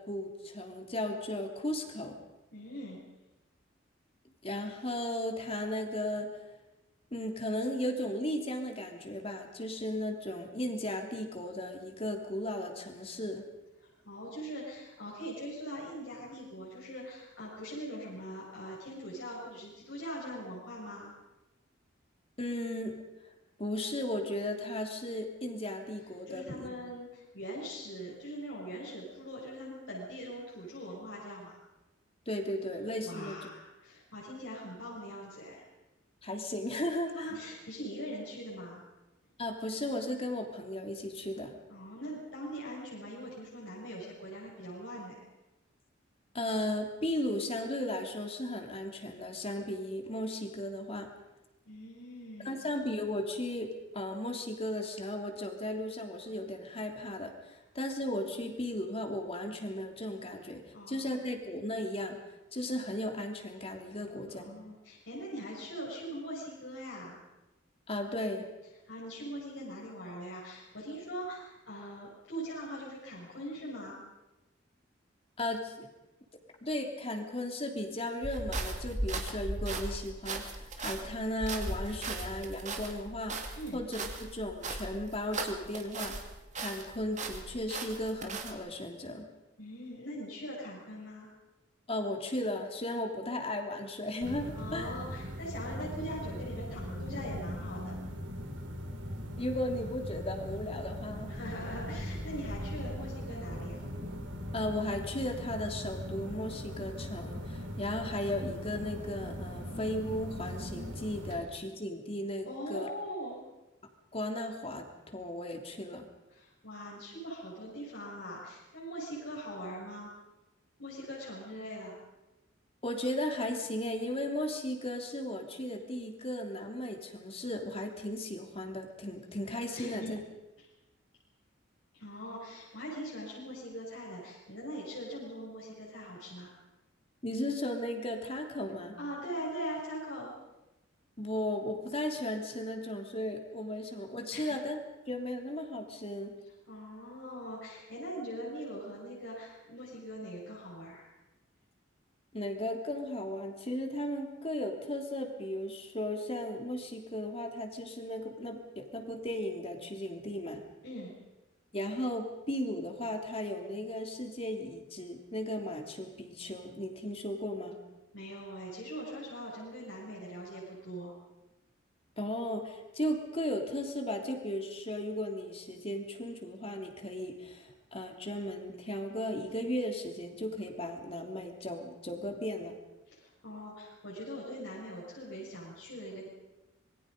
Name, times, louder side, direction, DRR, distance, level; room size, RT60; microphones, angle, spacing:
voice 1, 0.0-2.1 4.4-6.3 7.1-13.4 22.4-22.9 23.6-26.7 32.3-33.4 36.2-37.4 39.4-41.5 46.3-51.1 52.4-62.2 62.5-64.5 67.9-68.4 75.4-75.9 76.6-86.1 86.6-89.3 91.9-94.9 99.4-101.4 104.5-112.9 114.1-116.1 122.8-130.2 137.2-139.0 141.2-144.8 145.1-146.3 152.3-160.6 161.7-167.8 172.2-182.7, left 1 dB, 30° left, 4 dB, 3.2 m, -36 dB
voice 2, 2.5-3.0 14.0-21.1 26.3-31.6 33.0-35.7 37.1-38.8 41.7-45.2 51.7-52.6 60.7-61.1 64.4-67.2 68.9-74.0 83.6-83.8 89.6-91.3 94.5-98.0 101.3-103.8 112.5-113.4 116.3-120.1 120.8-122.0 129.8-130.1 131.9-136.5 139.0-140.3 144.3-144.6 146.7-151.1 160.8-161.1 168.1-171.1 183.1-186.3, equal, 80° left, -6 dB, 6.9 m, -42 dB
Footsteps Snow A, 78.2-86.3 86.6-88.5, right 2 dB, 40° right, 2.6 m, -38 dB
sound 1, 94.2-111.4, equal, 80° right, 4.4 m, -40 dB
26.5 x 22.5 x 5.4 m, 1.0 s
head